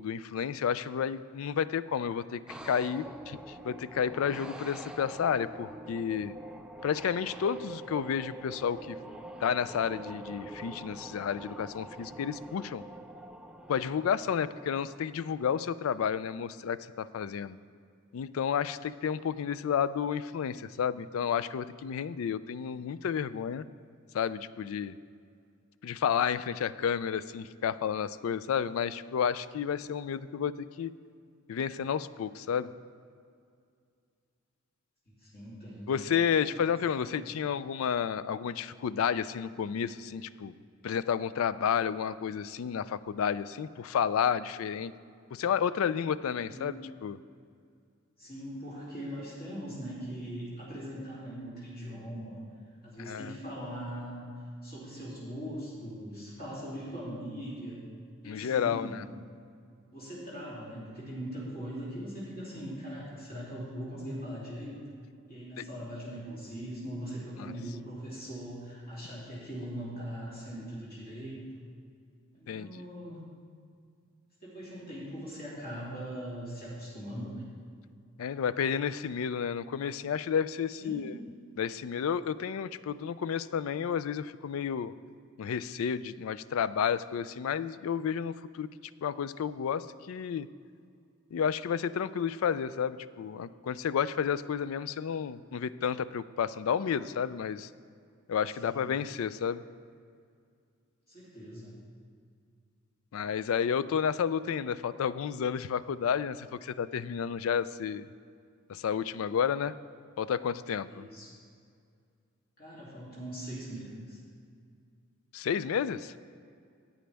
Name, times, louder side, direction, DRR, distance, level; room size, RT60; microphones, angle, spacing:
voice 1, 0.0-6.3 6.8-9.0 9.4-12.8 13.7-17.6 18.1-23.6 24.1-24.9 25.8-30.9 31.5-32.7 35.9-40.5 40.8-44.9 45.3-46.7 47.0-47.2 53.0-53.3 58.2-59.0 65.6-65.7 67.4-67.5 72.5-72.7 78.2-81.1 81.6-84.9 85.4-88.7 89.0-90.5 91.3-97.7 98.3-99.6 103.1-108.1 108.7-109.7 110.2-111.0 115.3-116.1, left 7 dB, 80° left, 16 dB, 0.4 m, -31 dB
sound 1, 2.5-15.5, right 2 dB, 5° right, 0.4 m, -45 dB
voice 2, 35.1-35.9 36.4-37.2 46.5-46.9 48.2-52.4 52.8-54.2 54.6-57.8 58.2-58.9 59.9-64.8 65.3-71.6 72.3-73.2 74.4-77.5 80.8-81.2 98.6-98.9 101.1-101.8 110.9-111.3 112.6-114.2, equal, 45° left, -8 dB, 2.9 m, -41 dB
14.5 x 8.8 x 3.4 m, 2.2 s
head